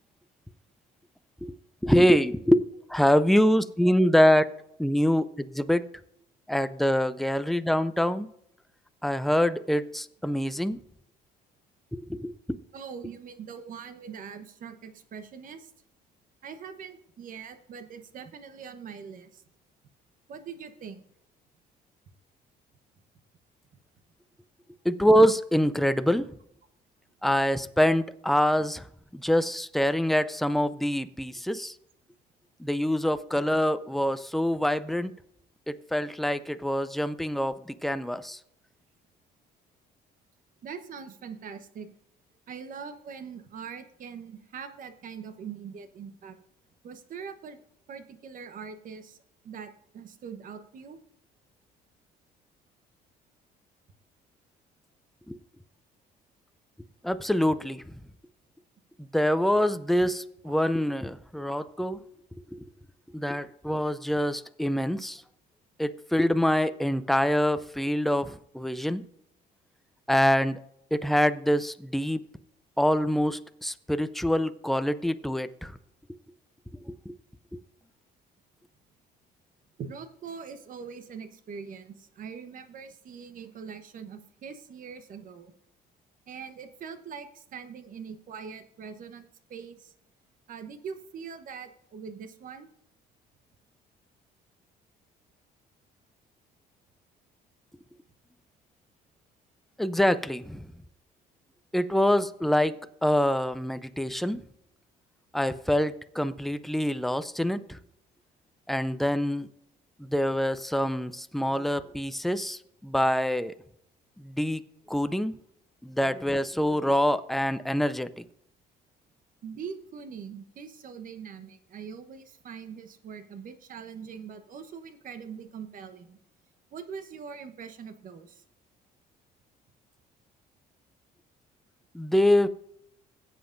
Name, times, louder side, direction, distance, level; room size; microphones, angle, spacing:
voice 1, 1.8-2.6 2.9-4.5 4.8-5.8 6.5-8.3 9.0-10.8 11.9-12.4 24.8-26.3 27.2-28.8 29.1-31.7 32.6-35.1 35.7-38.4 55.3-55.4 57.0-58.0 59.0-62.0 62.5-62.6 63.1-65.2 65.8-69.0 70.1-70.6 70.9-72.2 72.8-75.7 76.8-77.2 77.5-77.6 99.8-100.7 101.7-104.4 105.3-107.8 108.7-109.5 110.0-113.5 114.2-114.6 114.9-115.3 115.8-118.2 131.9-132.5, equal, ahead, 0.4 m, -25 dB
voice 2, 12.7-15.7 16.4-19.4 20.3-21.0 40.6-41.9 42.5-46.4 46.8-47.6 47.9-49.2 49.4-51.0 60.5-60.6 79.8-85.5 86.3-89.2 89.5-89.9 90.5-92.7 119.4-126.2 126.7-128.4, right 6 dB, 55° right, 1.1 m, -42 dB
16.5 x 7.9 x 2.6 m
cardioid pair, 110°, 17 cm